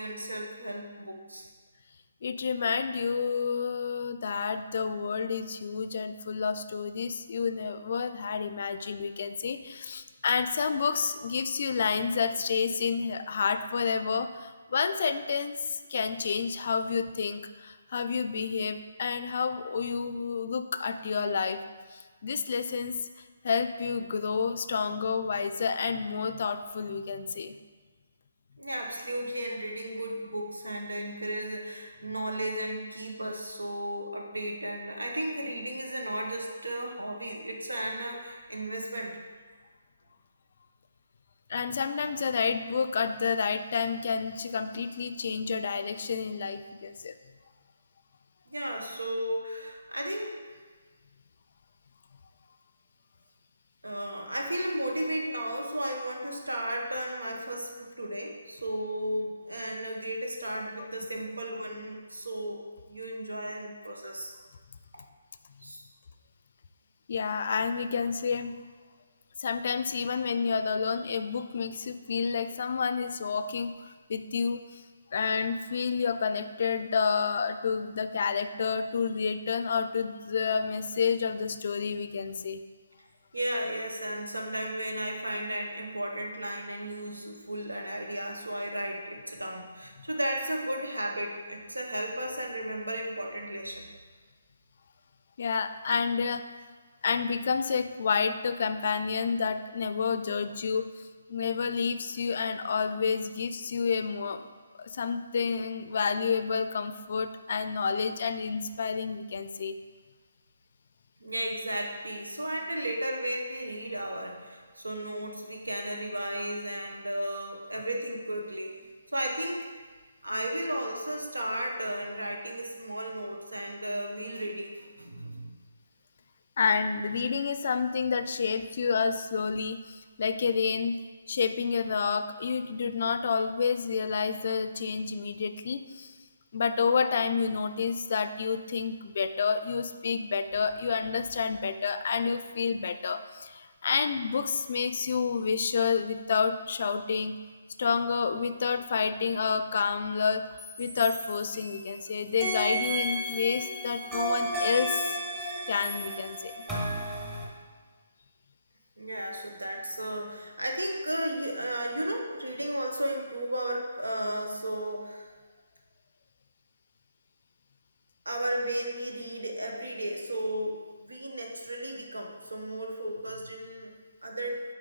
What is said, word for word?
and self-help books. It reminds you that the world is huge and full of stories you never had imagined, we can say. And some books gives you lines that stays in heart forever. One sentence can change how you think, how you behave, and how you look at your life. These lessons help you grow stronger, wiser, and more thoughtful, we can say. Yeah, absolutely. And reading good books and encourage knowledge and keep us so update. And I think reading is a not just a hobby; it's an uh, investment. And sometimes the right book at the right time can ch- completely change your direction in life, you can say. Yeah. So I think uh, I feel motivated now. So I want to start uh, my first book today. So and uh, great start with the simple one. So you enjoy and process. Yeah, and we can say sometimes even when you're alone, a book makes you feel like someone is walking with you and feel you're connected uh, to the character, to the written, or to the message of the story, we can say. Yeah, yes, and sometimes when I find an important line and useful an idea, so I write it down. So that's a good habit. It's a help us and remember important lesson. Yeah, and uh, and becomes a quiet companion that never judges you, never leaves you, and always gives you a more something valuable, comfort and knowledge and inspiring. We can say. Yeah, exactly. So and later when we read our so notes, we can revise and uh, everything quickly. So I think I will also start uh, writing small notes and uh, we'll reading. And reading is something that shapes you as slowly, like a rain shaping a rock. You do not always realize the change immediately, but over time you notice that you think better, you speak better, you understand better, and you feel better. And books makes you wiser without shouting, stronger without fighting, or calmer without forcing. We can say they guide you in ways that no one else can. We can say. Yeah, so that's uh, I think uh, you, uh, you know reading also improve our uh, so our when we read every day so we naturally become so more focused in other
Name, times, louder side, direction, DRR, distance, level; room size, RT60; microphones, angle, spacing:
voice 1, 0.0-1.5 28.6-39.2 48.5-50.4 53.8-64.3 65.6-65.8 83.3-93.9 111.2-118.7 119.1-119.6 120.2-125.5 159.0-165.3 168.2-173.9 174.2-174.6, right 1 dB, 90° right, 1 dB, 1.2 m, -34 dB
voice 2, 2.2-21.6 21.9-23.0 23.4-27.6 41.5-47.1 60.8-60.9 67.1-68.5 69.4-73.7 74.1-74.6 75.1-82.6 90.0-90.1 95.4-96.4 97.0-100.9 101.3-104.5 104.8-109.7 126.6-131.0 131.3-136.1 136.5-147.4 147.8-150.4 150.8-155.1 155.7-156.5, left 5 dB, 55° left, 10 dB, 0.4 m, -29 dB
sound 1, 150.6-152.0 152.4-157.4, equal, 20° right, 1.6 m, -33 dB
7.5 x 4.6 x 3.8 m, 1.5 s
figure-of-eight pair, 145°, 0 cm